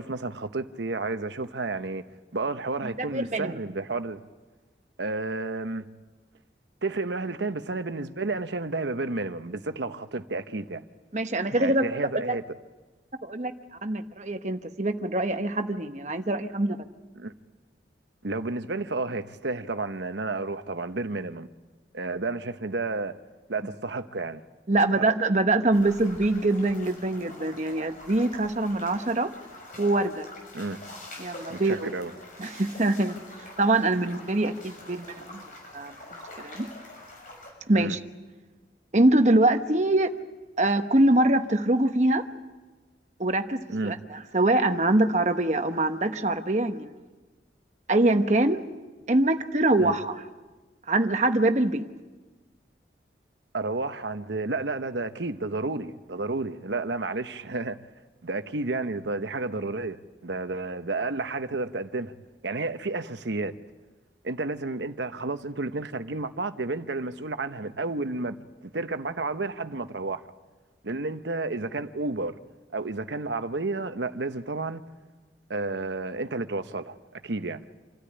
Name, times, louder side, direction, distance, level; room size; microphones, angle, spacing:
voice 1, 0.0-2.0 2.3-4.2 5.0-5.8 6.8-10.8 11.6-12.4 17.1-17.3 18.2-21.5 21.9-23.2 23.5-24.4 24.9-25.0 30.5-30.8 31.5-32.1 37.7-38.0 43.7-43.9 49.8-49.9 53.5-57.8 58.2-60.0 60.2-62.1 62.4-63.5 64.2-70.2 70.8-72.4 72.7-74.8 75.5-77.6, right 3 dB, 75° right, 1.0 m, -31 dB
voice 2, 3.1-3.6 11.1-12.3 13.2-13.5 13.8-16.8 24.7-29.3 29.8-30.3 31.2-31.9 32.4-33.2 33.6-35.4 35.7-35.9 36.4-36.7 37.7-38.0 38.9-40.1 40.6-42.2 43.2-46.9 47.9-48.6 49.1-50.1 50.9-51.8, right 2 dB, 40° right, 1.1 m, -24 dB
sound 1, 25.7-37.5, left 1 dB, 45° left, 6.6 m, -45 dB
27.0 x 13.5 x 9.9 m
head